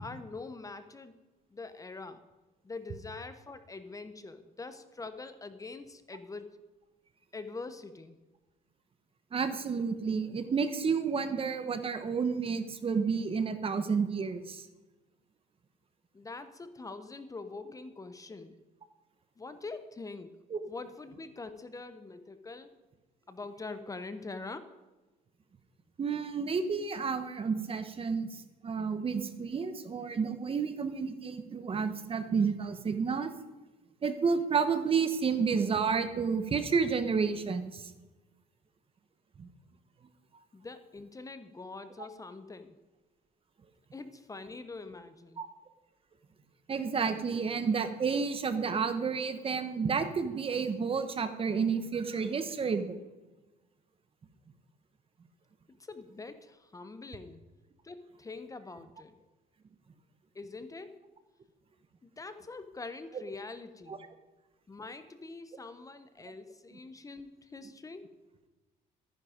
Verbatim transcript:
are no matter the era, the desire for adventure, the struggle against adver- adversity. Absolutely. It makes you wonder what our own myths will be in a thousand years. That's a thousand provoking question. What do you think? What would be considered mythical about our current era? Hmm, maybe our obsessions uh, with screens or the way we communicate through abstract digital signals. It will probably seem bizarre to future generations. The internet gods or something. It's funny to imagine. Exactly, and the age of the algorithm, that could be a whole chapter in a future history book. It's a bit humbling to think about it, isn't it? That's our current reality. Might be someone else's ancient history.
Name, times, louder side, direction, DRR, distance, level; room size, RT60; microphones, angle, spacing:
voice 1, 0.0-1.1 1.5-2.2 2.6-6.5 7.3-8.2 16.1-18.5 19.4-20.3 20.7-22.7 23.3-24.7 40.5-42.7 43.9-45.4 55.8-57.4 57.8-59.2 60.3-61.0 62.0-64.1 64.7-68.1, left 3 dB, 20° left, 11 dB, 0.9 m, -44 dB
voice 2, 9.3-14.6 20.5-20.6 26.0-33.3 34.0-37.9 39.4-39.5 45.4-45.5 46.7-52.9 63.9-64.0 67.6-67.7, right 5 dB, 35° right, 10 dB, 1.2 m, -30 dB
13.5 x 10.0 x 5.1 m, 1.1 s
cardioid pair, 110°, 17 cm